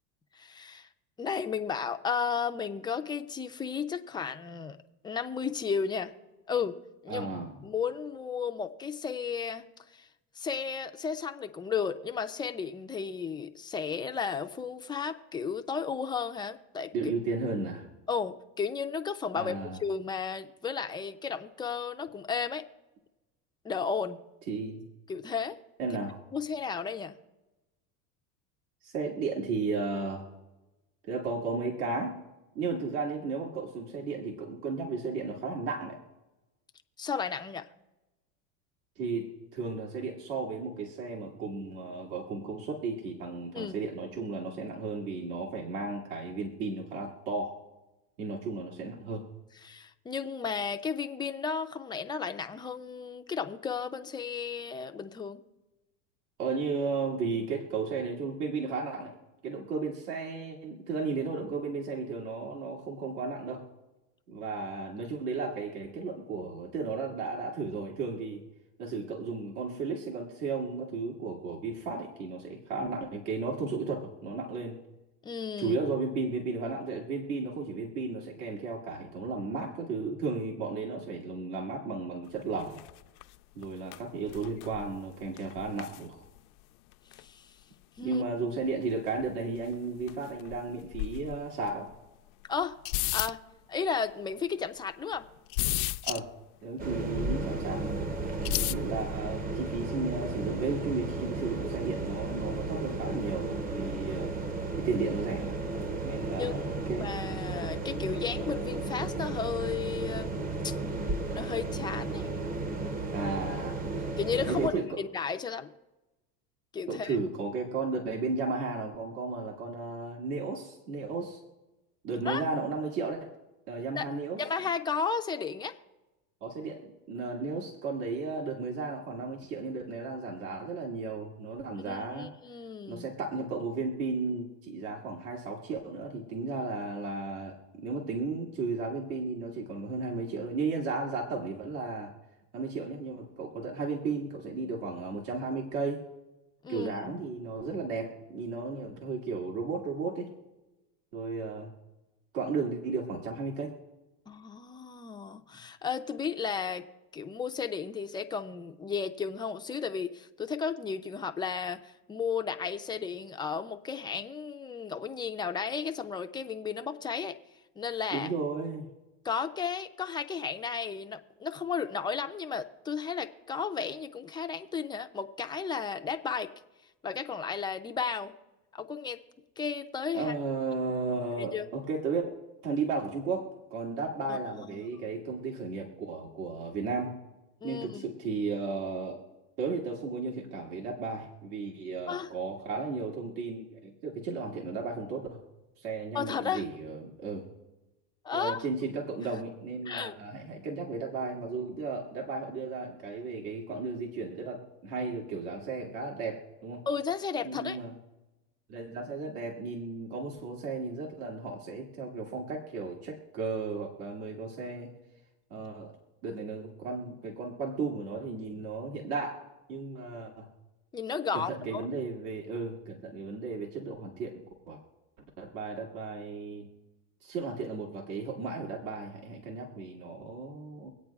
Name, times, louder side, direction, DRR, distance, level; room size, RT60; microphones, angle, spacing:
voice 1, 0.3-0.9 1.2-4.8 5.0-6.1 6.5-6.8 7.0-7.3 7.6-9.6 9.9-10.1 10.4-16.9 18.1-22.6 23.6-24.2 25.1-25.6 26.3-27.1 37.0-37.7 43.5-43.7 49.6-55.4 75.2-75.8 87.2-87.5 88.0-88.2 92.4-92.7 93.1-93.4 93.7-95.3 106.4-110.7 111.3-112.3 114.2-115.7 116.7-117.2 122.3-122.4 124.0-124.1 124.4-125.8 131.8-133.1 146.6-147.2 154.3-156.8 157.1-167.4 167.8-168.3 169.2-176.5 177.0-178.3 178.7-179.2 179.6-180.3 181.4-181.7 184.3-184.4 184.8-184.9 187.6-188.1 192.1-192.3 196.1-196.7 198.2-198.6 199.9-200.1 206.9-207.8 220.9-221.8, left 6 dB, 10° left, 7 dB, 0.3 m, -34 dB
voice 2, 7.1-7.5 16.9-17.9 19.3-19.8 24.5-24.9 25.8-26.2 28.8-30.3 31.1-32.2 32.6-36.0 39.0-47.5 48.2-49.2 56.4-59.2 59.4-63.6 64.3-68.4 68.8-74.8 75.6-82.8 83.6-86.3 88.0-91.9 96.0-96.3 96.6-97.8 98.7-104.3 104.8-105.6 106.0-107.1 113.1-113.8 114.5-115.0 116.9-121.4 122.0-123.3 123.7-124.4 126.4-132.3 132.9-142.1 142.5-146.0 146.7-150.3 151.1-151.7 152.3-153.8 168.1-168.9 180.1-182.4 182.6-187.1 187.6-189.2 189.6-195.4 195.8-197.5 198.3-206.8 207.4-207.9 208.7-214.9 215.5-215.9 216.2-220.5 221.3-224.8 225.4-226.7 227.2-230.9, right 4 dB, 75° right, 0 dB, 1.9 m, -34 dB
sound 1, 82.6-82.9 83.2-83.3 83.6-83.7 83.9-84.0 84.3-84.9 85.4-86.0 86.4-86.5 87.1-87.2 88.1-88.2 89.1-89.7 90.0-90.2 90.4-90.6 90.8-91.4 91.9-92.0 92.6-93.3 95.5-96.3 97.4-97.5 98.5-98.7, left 19 dB, 70° left, 0.5 m, -32 dB
sound 2, 96.8-114.7, right 3 dB, 20° right, 0.6 m, -34 dB
25.0 x 8.6 x 2.3 m, 1.0 s
supercardioid pair, 115°, 46 cm